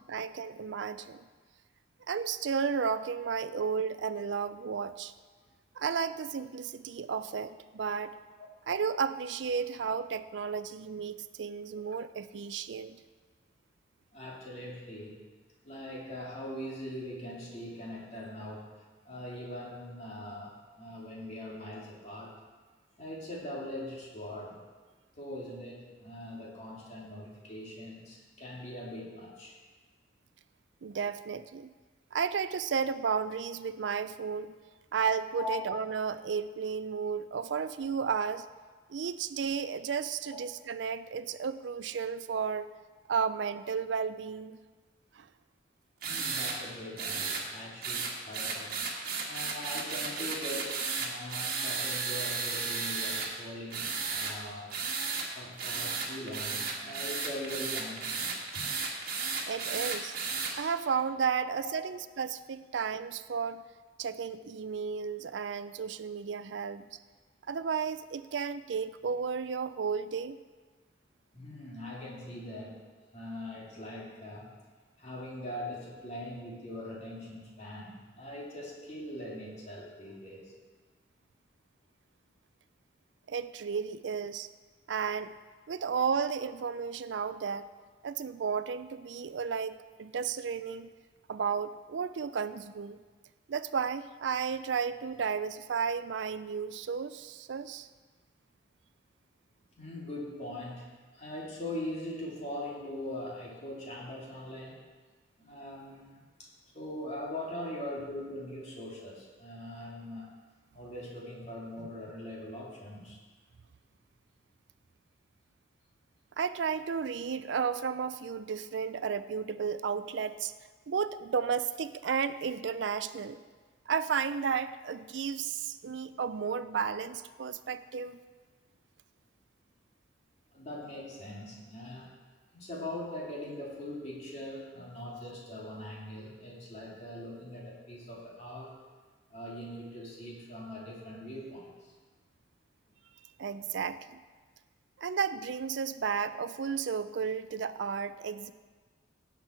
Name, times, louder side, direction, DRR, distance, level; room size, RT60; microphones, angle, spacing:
voice 1, 0.1-1.2 2.1-5.1 5.8-8.2 8.7-13.0 30.8-31.7 32.1-34.5 34.9-38.5 38.9-42.7 43.1-44.6 45.2-45.3 59.5-60.2 60.5-63.6 64.0-66.9 67.5-70.4 83.3-84.5 84.9-85.3 85.7-87.7 88.0-90.9 91.3-93.0 93.5-97.9 116.4-120.5 120.9-123.4 123.9-128.2 143.4-144.2 145.0-148.5, right 6 dB, 80° right, 13 dB, 0.4 m, -33 dB
voice 2, 14.1-15.2 15.6-18.7 19.0-22.3 23.0-24.6 25.1-29.5 35.4-35.7 40.3-40.4 46.0-48.7 49.3-54.7 55.3-58.7 61.6-61.8 71.3-72.8 73.1-74.5 75.0-80.5 99.8-100.9 101.1-104.8 105.4-110.3 110.7-113.2 130.5-132.1 132.5-138.7 139.3-141.9, left 1 dB, 40° left, -4 dB, 2.7 m, -41 dB
sound 1, 46.0-46.6 47.0-47.4 47.8-53.3 53.7-54.3 54.7-55.3 55.6-60.5, right 5 dB, 55° right, 1.6 m, -34 dB
16.5 x 6.0 x 4.4 m, 1.4 s
head